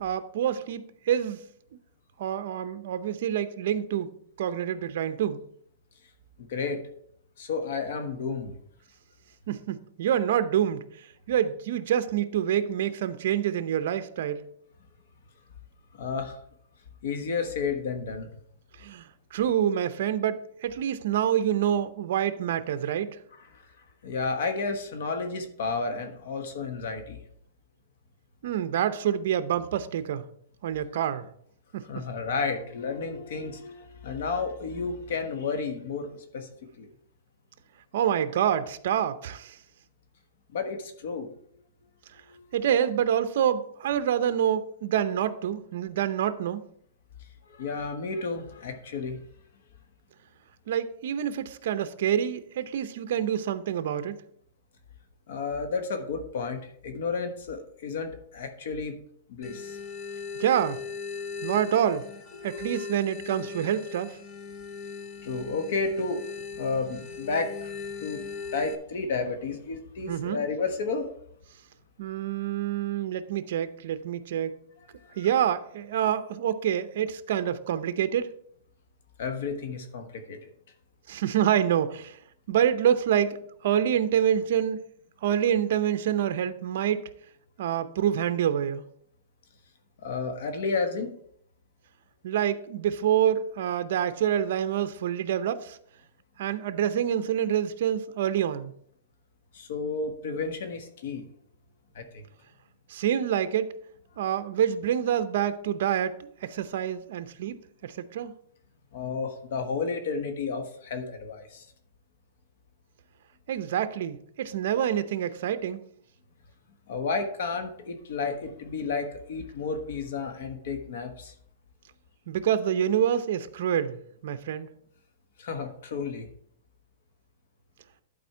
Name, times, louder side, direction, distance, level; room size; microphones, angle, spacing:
voice 1, 0.0-1.4 2.2-4.1 4.4-5.4 9.5-10.9 11.3-14.4 18.8-19.1 19.3-23.2 28.4-30.3 30.6-31.3 31.7-32.0 37.9-39.6 42.5-46.6 50.7-54.2 60.4-60.8 61.4-62.1 62.4-64.2 70.1-70.4 72.0-74.6 75.2-78.3 81.1-82.2 82.5-83.4 83.6-84.8 85.2-87.0 87.6-88.9 92.2-95.8 96.4-98.7 102.9-103.7 104.2-108.3 113.5-115.8 122.3-124.7, right 10 dB, 60° right, 0.6 m, -27 dB
voice 2, 6.5-6.8 7.4-8.6 15.9-16.4 17.0-18.3 23.5-23.6 24.0-27.2 31.9-36.5 36.8-36.9 40.5-41.3 42.3-42.4 47.5-49.2 55.3-59.0 59.3-59.8 62.4-62.7 65.2-66.2 66.6-67.7 68.0-68.2 68.5-71.1 75.1-75.3 79.2-80.4 90.0-91.1 99.5-101.3 101.9-102.2 108.9-111.7 116.9-121.3 125.4-126.3, left 4 dB, 65° left, 1.2 m, -32 dB
sound 1, 59.4-68.7, left 5 dB, 20° left, 0.7 m, -39 dB
11.0 x 4.4 x 4.5 m
supercardioid pair, 165°, 0 cm